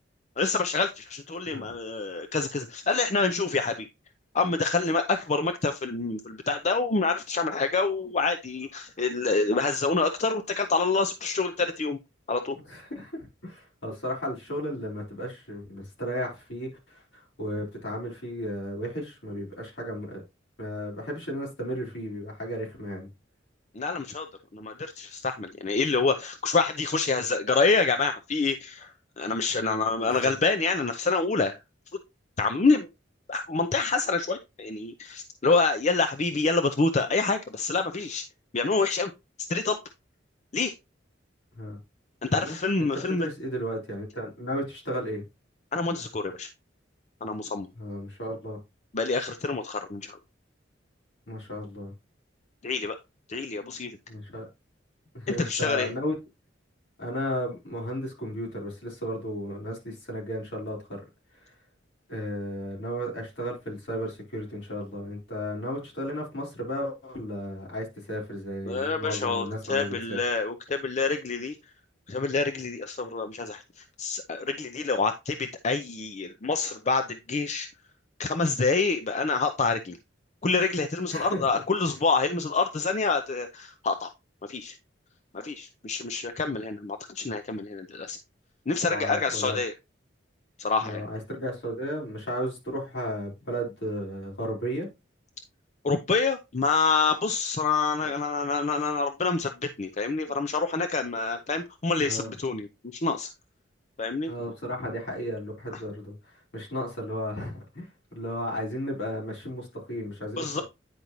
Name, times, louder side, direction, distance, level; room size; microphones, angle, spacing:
voice 1, 0.4-3.9 4.3-12.0 12.3-12.6 23.7-24.3 24.5-31.6 32.4-32.9 33.3-38.2 38.5-39.1 39.5-39.8 40.5-40.7 42.2-43.3 45.7-46.5 47.2-47.7 48.9-50.2 52.6-53.0 53.3-53.9 55.3-55.9 68.7-71.6 72.1-77.7 78.2-80.0 80.4-84.1 84.4-84.8 85.3-88.2 88.7-89.7 90.6-91.0 95.8-103.3 104.0-104.3 105.7-105.8 110.4-110.6, left 4 dB, 40° left, 0.5 m, -27 dB
voice 2, 12.7-16.7 16.9-17.0 17.4-20.2 20.6-23.1 29.5-30.3 41.5-41.8 42.3-45.2 47.7-48.6 51.3-51.9 54.1-54.5 55.1-56.1 57.0-61.0 62.1-70.2 81.1-81.4 88.8-89.6 90.8-94.9 98.0-98.1 102.0-102.3 104.3-106.2 106.5-110.6, equal, 70° left, 4.3 m, -34 dB
9.5 x 5.2 x 3.0 m
head